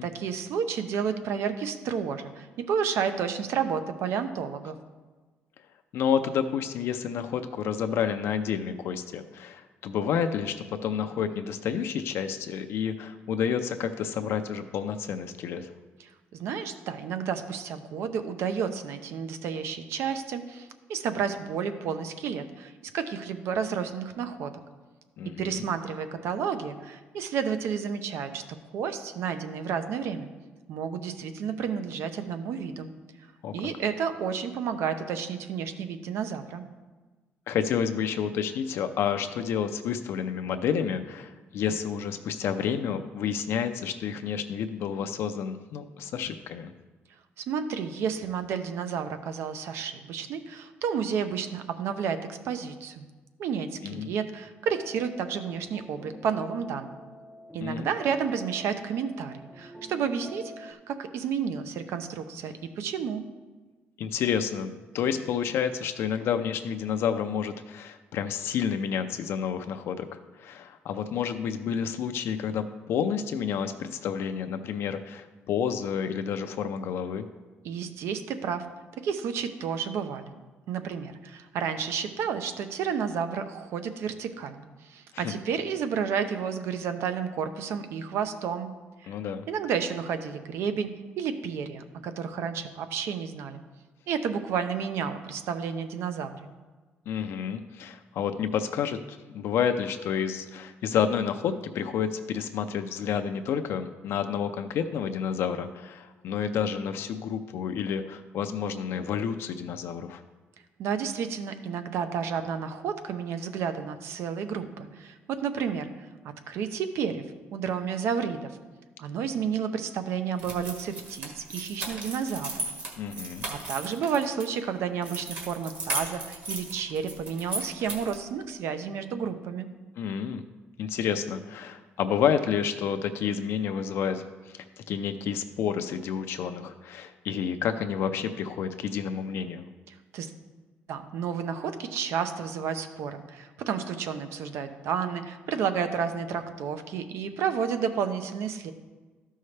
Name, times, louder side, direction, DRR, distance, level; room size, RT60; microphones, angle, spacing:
voice 1, 0.0-4.8 16.0-16.1 16.4-24.5 25.4-28.4 28.7-30.3 30.7-32.9 33.5-36.6 47.5-53.1 53.4-57.0 57.5-63.2 77.6-78.7 79.0-80.4 80.7-88.7 89.0-89.1 89.5-90.9 91.2-93.6 94.1-96.5 110.8-115.9 116.2-117.2 117.5-118.5 119.0-122.6 123.5-129.7 139.9-140.3 140.9-148.7, right 7 dB, 75° right, 9 dB, 0.6 m, -31 dB
voice 2, 5.9-15.7 25.2-25.7 33.4-33.5 37.5-46.7 53.8-54.1 57.6-57.9 64.0-77.3 85.1-85.3 89.1-89.4 97.1-110.2 123.0-123.5 130.0-130.4 130.8-139.7, left 7 dB, 70° left, 7 dB, 0.4 m, -30 dB
sound 1, 54.7-60.7, equal, ahead, 0.5 m, -46 dB
sound 2, 120.4-124.5 125.0-128.2, right 2 dB, 45° right, 1.6 m, -36 dB
13.0 x 5.5 x 3.3 m, 1.3 s
cardioid pair, 160°, 4 cm